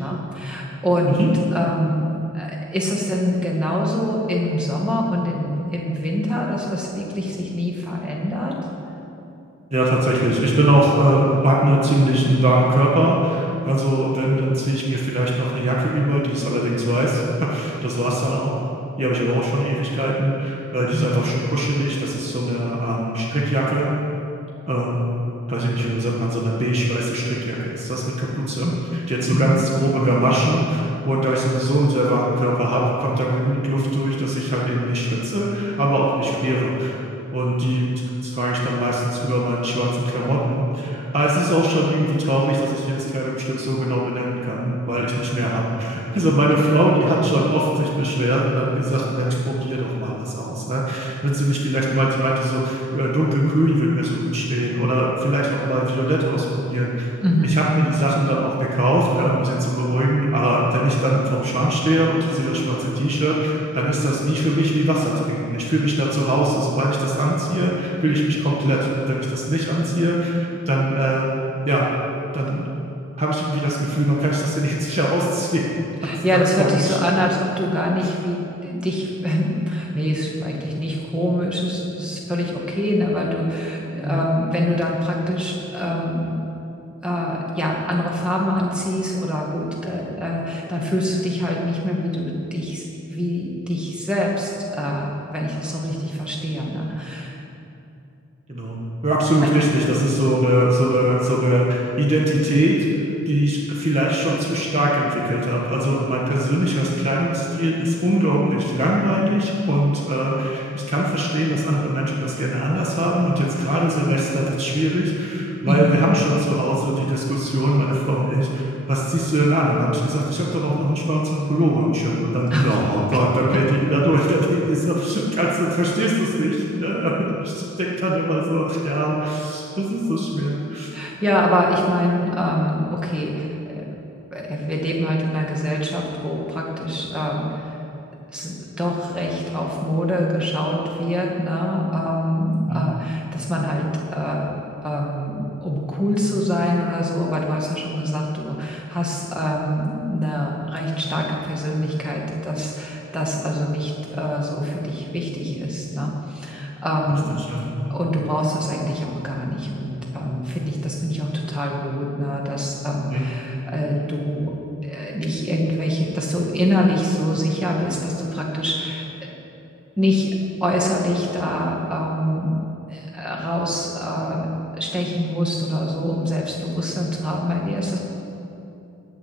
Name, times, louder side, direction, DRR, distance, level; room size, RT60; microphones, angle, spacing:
voice 1, 0.0-2.1 2.3-8.5 20.9-21.1 29.3-29.7 47.4-47.5 57.2-57.6 76.0-86.3 87.0-97.4 99.4-99.5 115.6-116.0 122.5-122.8 123.5-123.6 130.9-133.8 134.3-137.8 138.3-157.4 157.9-164.5 164.8-169.3 170.0-170.3 170.6-172.6 172.9-174.5 174.7-178.0, equal, 5° right, -3 dB, 2.1 m, -24 dB
voice 2, 9.7-18.5 19.0-23.9 24.7-25.1 25.5-37.0 37.3-37.9 38.2-57.1 57.4-71.3 71.7-71.9 72.3-72.7 73.2-75.7 76.3-77.0 78.0-78.1 84.0-84.2 98.5-130.9 142.7-142.9 157.5-157.7 163.1-163.3, right 1 dB, 30° right, -3 dB, 1.6 m, -21 dB
15.0 x 7.2 x 9.9 m, 2.8 s
head